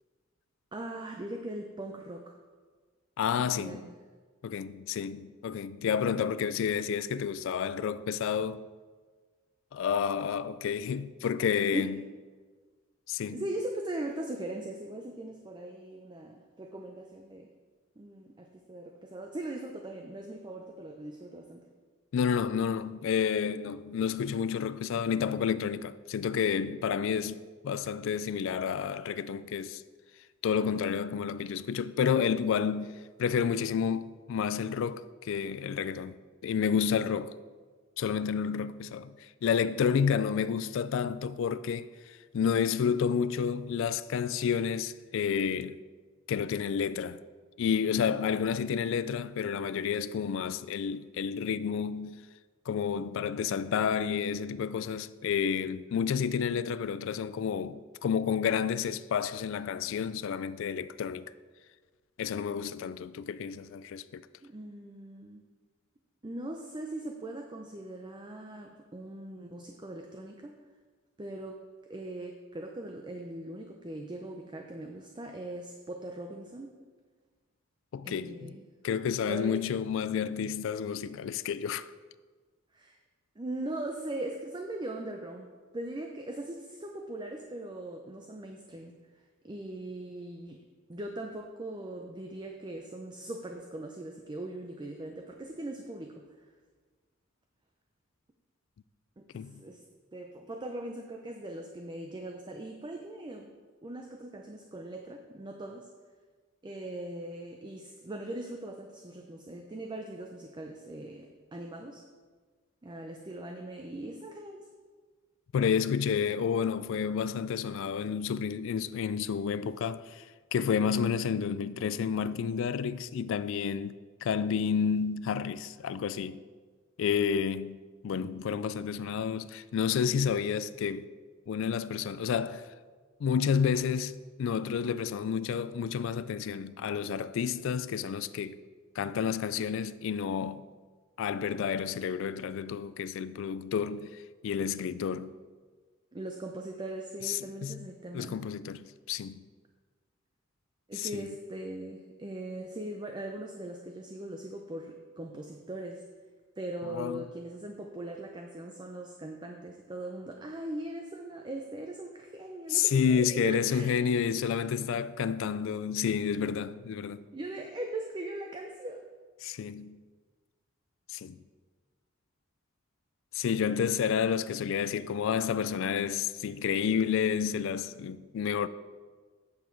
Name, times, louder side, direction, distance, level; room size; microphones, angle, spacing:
voice 1, 0.7-2.3 3.6-3.9 11.7-11.9 13.3-17.5 18.0-21.6 30.6-30.8 64.4-65.4 66.2-70.6 71.2-71.6 71.9-76.8 78.0-78.7 79.3-79.7 82.7-83.0 83.4-85.5 85.7-89.0 89.4-90.6 90.9-96.3 99.2-99.8 100.1-103.5 103.8-105.9 106.6-112.0 112.8-114.7 146.1-148.4 150.9-156.1 156.6-164.0 167.3-169.0, right 1 dB, 20° right, 0.5 m, -40 dB
voice 2, 3.2-3.9 4.4-8.6 9.7-12.0 13.1-13.4 22.1-29.8 30.4-32.9 33.2-36.2 36.4-37.3 38.0-45.8 46.3-47.2 47.6-52.2 52.7-61.3 62.2-64.3 77.9-78.6 78.8-81.9 99.3-99.6 115.5-120.3 120.5-126.4 127.0-131.1 131.5-132.7 133.2-138.6 139.0-140.6 141.2-145.3 147.2-147.9 148.1-149.4 151.0-151.3 156.9-157.2 162.7-167.3 169.4-170.0 171.1-171.4 173.3-178.7, left 7 dB, 65° left, 0.3 m, -30 dB
8.5 x 7.1 x 4.4 m
head